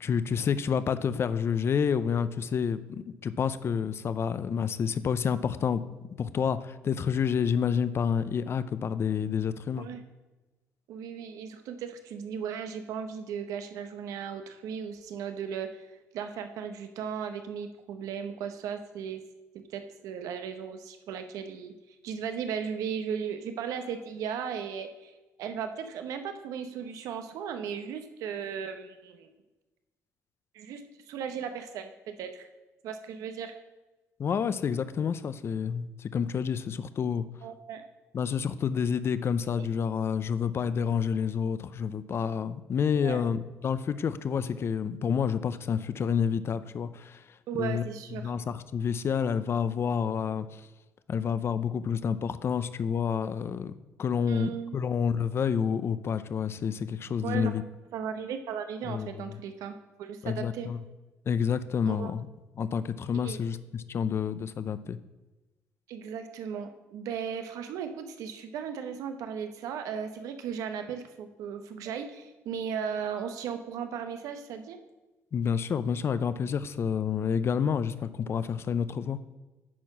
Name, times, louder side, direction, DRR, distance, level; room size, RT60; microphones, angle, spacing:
voice 1, 0.0-5.8 6.2-9.9 34.2-37.2 38.1-47.2 47.6-47.8 48.2-50.5 51.1-53.7 54.0-57.6 58.9-59.1 60.2-60.8 61.3-62.3 62.6-65.0 75.3-79.2, left 7 dB, 45° left, 14 dB, 0.6 m, -29 dB
voice 2, 10.9-19.2 19.7-21.7 22.0-25.1 25.4-29.3 30.5-32.5 32.8-33.6 37.4-37.8 39.6-39.7 41.9-42.0 42.9-43.3 47.5-48.3 54.3-54.8 57.2-57.5 57.9-60.7 61.8-62.1 63.2-63.4 65.9-74.8, right 7 dB, 85° right, 8 dB, 0.9 m, -36 dB
10.0 x 4.6 x 6.1 m, 1.1 s
cardioid pair, 95°, 6 cm